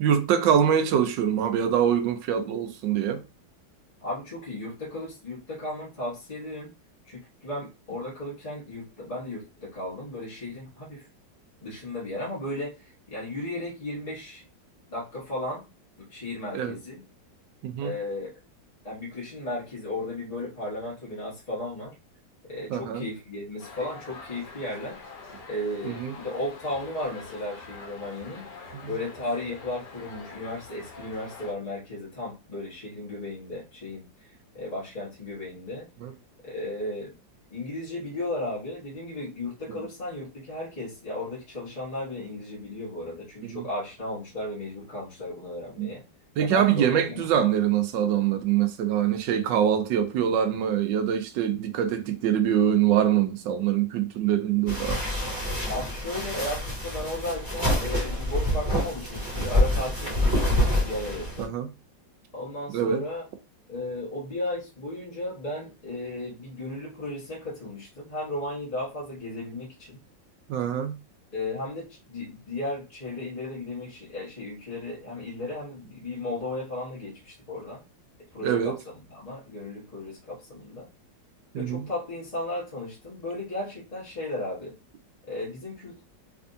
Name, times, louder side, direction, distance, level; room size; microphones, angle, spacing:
voice 1, 0.0-3.2 16.5-16.7 17.6-17.9 22.7-23.0 25.8-26.1 28.7-28.8 36.0-36.1 39.7-39.8 43.4-43.6 45.8-45.9 46.4-55.0 61.4-61.7 62.7-63.0 70.5-70.9 78.4-78.8 81.5-81.9, right 9 dB, 75° right, 1.3 m, -24 dB
voice 2, 4.0-6.7 7.0-11.1 11.6-14.4 14.9-15.7 16.0-17.0 17.8-18.3 18.8-21.9 22.4-25.0 25.5-28.5 28.8-35.9 36.4-37.1 37.5-46.0 46.4-47.2 55.7-61.5 62.3-63.2 63.7-70.0 71.3-77.8 78.3-80.9 81.5-84.7 85.3-86.0, left 1 dB, 20° left, 1.4 m, -35 dB
sound 1, 23.6-31.5, left 4 dB, 65° left, 1.5 m, -45 dB
sound 2, 54.7-61.4, left 1 dB, 10° right, 2.3 m, -26 dB
3.5 x 3.4 x 2.6 m
omnidirectional pair, 2.0 m